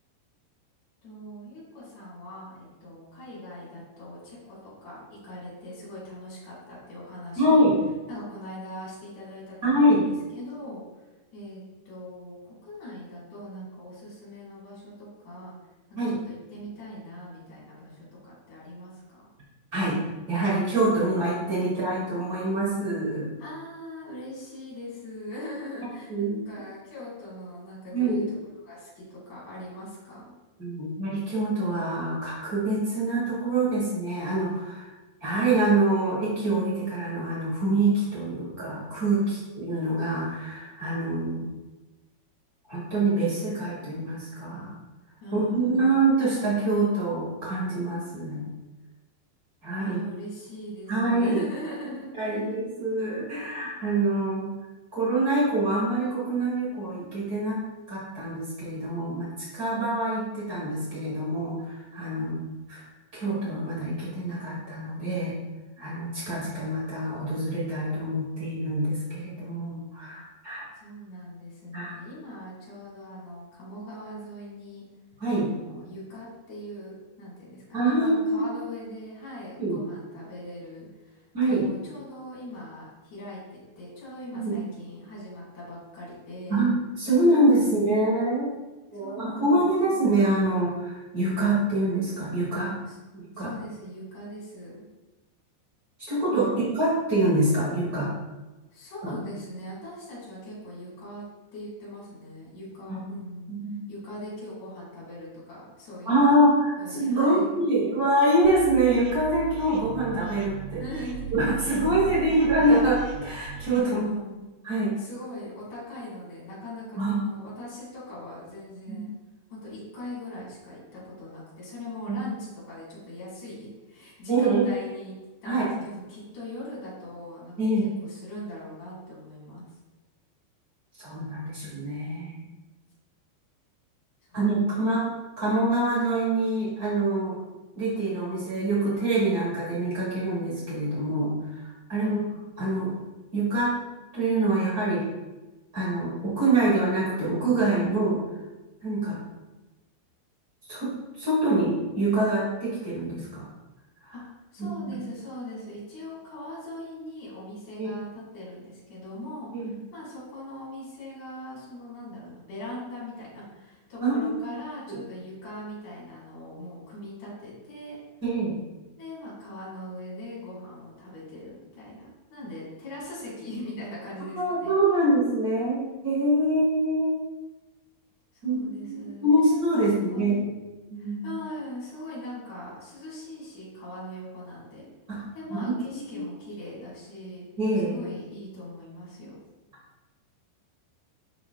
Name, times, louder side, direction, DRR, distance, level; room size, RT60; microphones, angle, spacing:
voice 1, 1.0-7.6 8.1-10.8 11.3-19.3 23.4-26.1 26.5-28.2 28.6-30.3 39.2-39.4 45.2-46.0 49.8-52.5 62.2-62.4 65.8-65.9 70.1-70.2 70.7-74.8 75.3-86.7 87.6-87.7 88.9-90.1 92.8-93.0 93.3-94.8 96.4-96.6 98.7-101.2 101.5-103.5 103.9-106.4 106.8-107.5 110.8-112.3 113.8-114.5 115.0-119.1 119.5-125.2 125.4-129.6 134.2-134.8 142.0-142.2 154.1-154.2 154.5-168.0 169.0-174.7 178.3-180.4 181.0-184.9 185.3-187.4 187.8-189.3, left 1 dB, 50° left, -7 dB, 2.9 m, -41 dB
voice 2, 7.4-7.8 9.6-10.0 15.9-16.2 19.7-20.0 20.3-23.3 26.1-26.4 27.9-28.3 30.6-34.9 35.2-39.2 39.5-41.5 42.7-44.7 45.3-48.5 49.6-50.0 50.9-51.4 52.2-54.5 54.9-57.6 57.9-62.4 62.7-62.8 63.1-65.3 65.8-70.6 71.7-71.9 75.2-75.5 77.7-78.4 79.6-79.8 81.3-81.6 84.3-84.5 86.5-86.7 87.0-88.5 88.9-92.7 93.1-93.5 96.0-96.5 96.8-98.1 99.0-99.1 102.9-103.0 103.5-103.8 106.0-110.8 111.3-114.0 114.6-114.9 116.9-117.2 118.9-119.0 122.1-122.2 124.3-124.6 125.4-125.6 127.6-127.9 131.0-132.5 134.3-135.1 135.4-137.3 137.7-141.3 141.6-142.2 142.6-143.0 143.3-143.7 144.1-145.0 145.7-148.2 148.8-149.2 150.7-150.9 151.2-153.5 154.0-154.1 154.6-155.0 157.8-157.9 159.5-159.7 164.0-164.5 164.9-165.0 168.2-168.6 174.3-177.2 178.4-180.5 180.9-181.3 185.1-185.2 185.5-185.7 186.1-186.2 187.6-188.0, right 2 dB, 55° right, -8 dB, 0.9 m, -25 dB
sound 1, 108.4-113.8, right 8 dB, 85° right, 3.1 m, -37 dB
7.2 x 5.8 x 2.3 m, 1.1 s
omnidirectional pair, 5.2 m